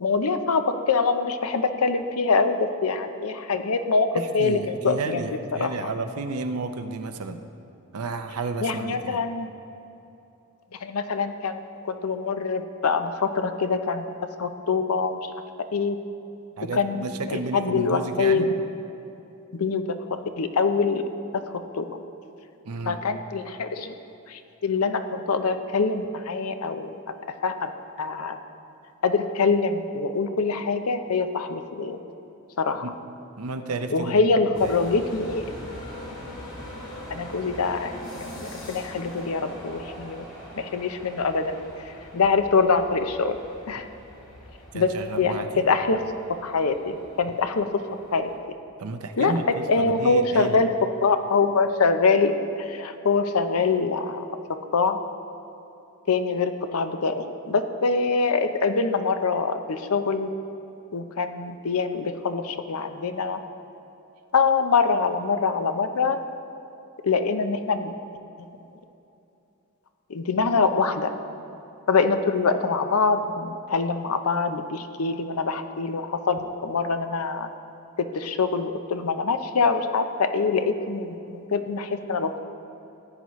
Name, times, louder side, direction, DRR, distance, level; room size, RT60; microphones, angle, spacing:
voice 1, 0.0-5.2 5.6-5.7 8.6-9.5 10.8-14.1 14.4-15.3 15.7-16.0 16.7-18.5 19.6-21.0 21.3-22.0 22.9-24.0 24.3-27.0 27.4-27.7 28.0-28.4 29.0-32.0 32.6-32.8 33.9-35.4 37.1-37.9 38.2-40.3 40.5-41.6 41.9-43.4 43.7-43.9 44.7-44.9 45.2-46.0 46.3-47.8 48.1-48.3 49.2-50.7 51.0-52.3 52.6-54.2 54.7-55.0 56.1-60.3 60.9-63.4 64.3-66.2 67.0-67.9 70.1-71.1 71.9-77.5 78.0-82.4, left 4 dB, 80° left, 8 dB, 0.6 m, -24 dB
voice 2, 4.1-7.4 7.9-9.2 16.6-18.5 22.7-23.0 32.8-32.9 33.4-34.2 34.6-34.8 44.7-45.7 48.8-50.6, right 3 dB, 90° right, 7 dB, 0.7 m, -32 dB
sound 1, 34.5-48.4, left 1 dB, 60° left, 2.0 m, -42 dB
15.0 x 9.5 x 3.1 m, 2.8 s
head